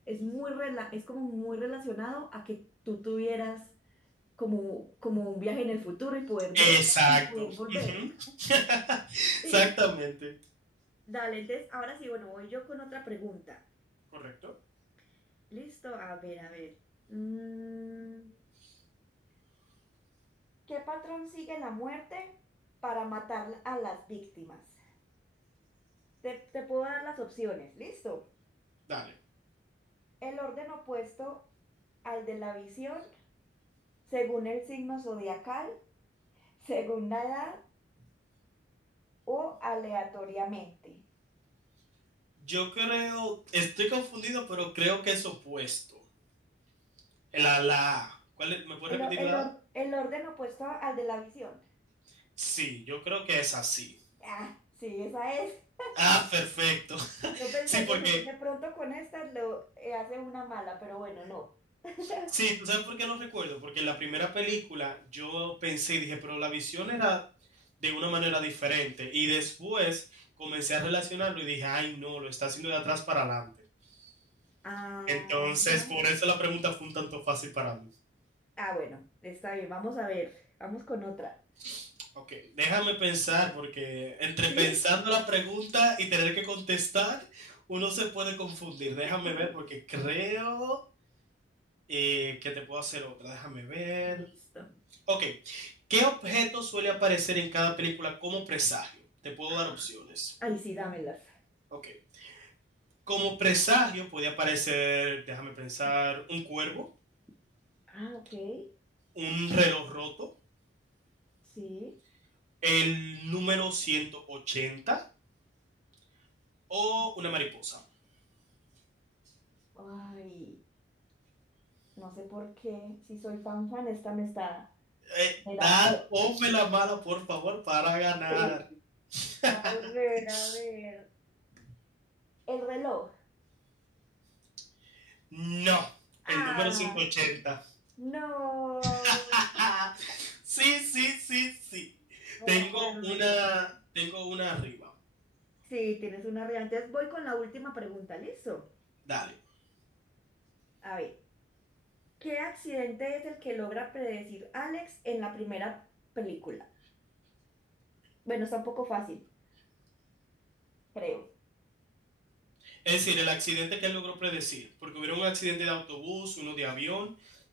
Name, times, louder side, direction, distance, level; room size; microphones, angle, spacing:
voice 1, 0.1-3.7 4.4-6.7 7.1-8.0 9.4-9.7 11.1-13.6 15.5-16.7 17.1-18.3 20.7-22.3 22.8-24.6 26.2-28.3 30.2-31.4 32.0-33.2 34.1-35.8 36.6-37.6 39.3-41.0 48.9-51.6 54.2-56.0 57.4-61.5 61.8-62.4 74.6-75.9 78.6-81.4 84.5-84.8 89.0-89.5 94.0-94.1 94.5-94.7 99.5-99.9 100.4-101.4 107.9-108.7 111.6-112.0 119.8-120.6 122.0-124.7 125.5-126.0 128.3-128.6 129.4-131.1 132.5-133.2 136.3-137.0 138.0-139.4 142.4-143.2 145.7-148.7 150.8-151.1 152.2-155.8 156.2-156.7 158.3-159.2 161.0-161.3, equal, 5° left, 0.3 m, -37 dB
voice 2, 6.5-8.1 8.4-10.3 14.4-14.5 28.9-29.1 42.5-46.0 47.3-49.4 52.4-53.9 56.0-58.2 62.3-67.2 67.8-73.5 75.1-77.9 81.6-81.9 82.3-90.8 91.9-94.3 95.1-98.9 99.2-100.3 101.8-102.5 103.1-106.8 109.2-110.3 112.6-115.0 116.7-117.8 125.1-125.3 125.6-128.6 129.1-129.7 130.3-130.5 135.3-135.9 136.3-137.6 138.9-141.8 142.2-144.9 149.1-149.3 162.6-167.1, right 2 dB, 40° right, 0.9 m, -30 dB
3.8 x 2.9 x 2.9 m
head